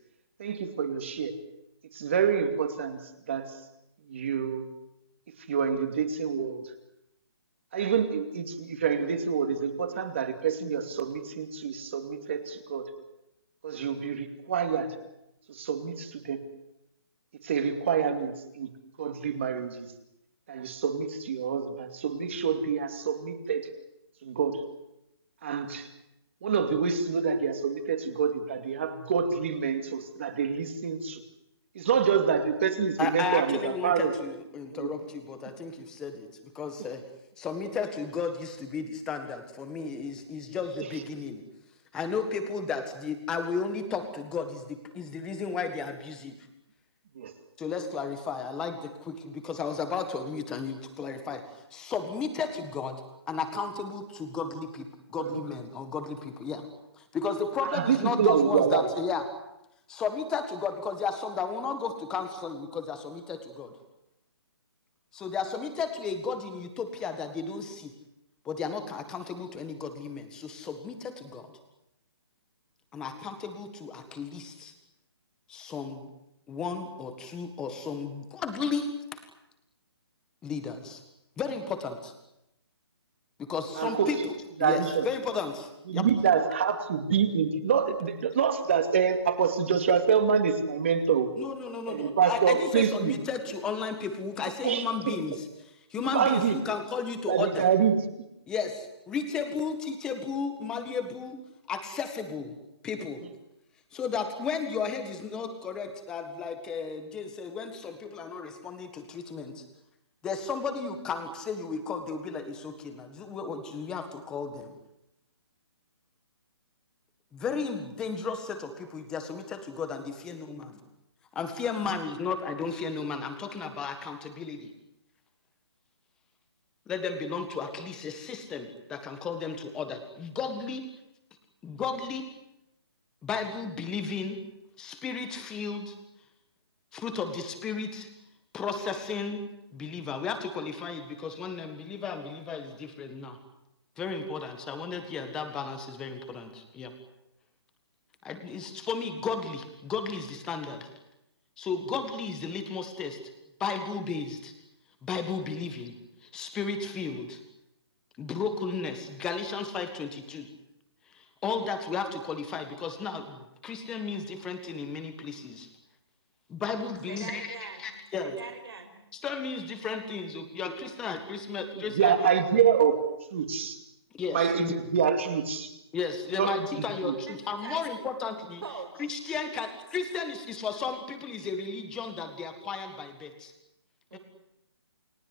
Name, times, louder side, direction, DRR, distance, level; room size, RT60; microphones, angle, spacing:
voice 1, 0.4-1.3 1.9-3.0 3.3-3.5 4.1-4.7 5.5-6.6 7.7-12.9 13.6-14.9 15.5-16.4 17.4-18.7 19.0-19.9 20.5-23.7 24.2-24.6 25.4-25.9 26.4-31.2 31.7-34.1 34.7-34.9 47.2-47.3 55.1-55.4 57.7-58.9 83.8-84.1 84.6-85.1 85.9-91.3 91.9-93.1 94.6-95.2 96.0-96.6 97.3-97.9 171.7-173.0 173.3-173.8 174.3-175.7 176.4-176.6 177.0-177.1, right 7 dB, 25° right, 8 dB, 2.5 m, -26 dB
voice 2, 33.0-37.0 37.4-41.4 41.9-46.5 47.6-51.4 51.7-53.0 53.3-56.6 57.0-59.2 59.9-63.8 65.1-67.9 68.4-71.5 72.9-74.7 75.5-76.1 76.5-79.2 80.4-81.0 81.4-82.1 83.4-86.1 91.4-97.7 98.5-101.4 101.7-102.6 102.8-103.2 103.9-109.6 110.2-114.7 117.3-120.8 121.3-124.7 126.9-130.8 131.6-132.3 133.2-134.4 134.8-135.9 136.9-138.1 138.5-143.4 144.0-146.9 148.2-150.9 151.6-153.2 153.6-154.5 155.0-157.4 158.2-160.5 161.1-165.7 166.5-168.4 169.1-172.3 174.1-174.8 175.9-178.6 179.0-183.5 184.1-184.2, left 5 dB, 5° left, 8 dB, 1.6 m, -34 dB
voice 3, 167.1-167.9 168.2-168.9 177.2-178.1 178.6-179.1 179.4-179.5 184.1-184.2, right 4 dB, 65° right, 3 dB, 5.2 m, -42 dB
29.5 x 19.5 x 9.7 m, 0.85 s
hypercardioid pair, 180°, 14 cm